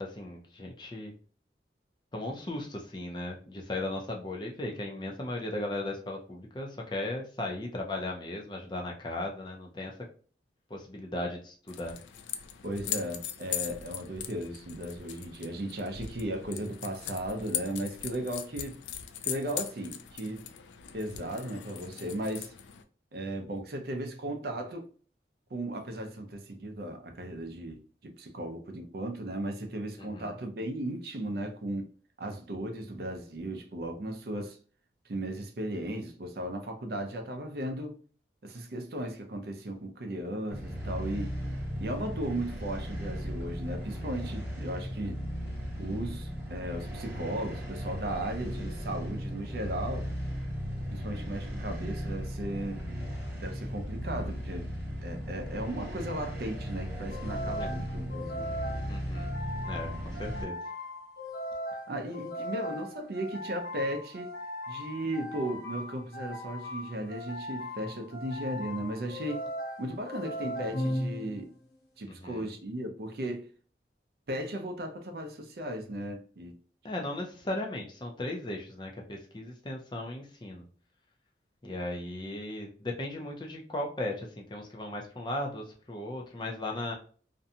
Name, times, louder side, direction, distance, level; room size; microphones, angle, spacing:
voice 1, 0.0-1.1 2.1-9.9 10.7-11.9 30.0-30.3 58.9-59.3 59.6-60.6 72.2-72.5 76.8-80.7 81.6-86.9, left 1 dB, 25° left, 0.5 m, -37 dB
sound 1, 11.7-22.8, left 9 dB, 90° left, 0.3 m, -40 dB
voice 2, 12.6-18.8 19.2-20.5 20.9-22.5 23.1-24.8 25.5-31.9 32.2-34.6 35.1-38.0 38.4-41.3 41.8-45.2 45.8-50.1 50.9-52.8 53.4-54.7 55.0-58.5 61.9-64.4 64.7-69.5 69.8-71.5 72.0-73.5 74.3-76.6, right 1 dB, 55° right, 0.5 m, -36 dB
sound 2, 40.5-60.4, equal, 10° right, 0.7 m, -36 dB
sound 3, 57.1-71.6, equal, 60° left, 0.7 m, -38 dB
2.6 x 2.2 x 2.7 m
head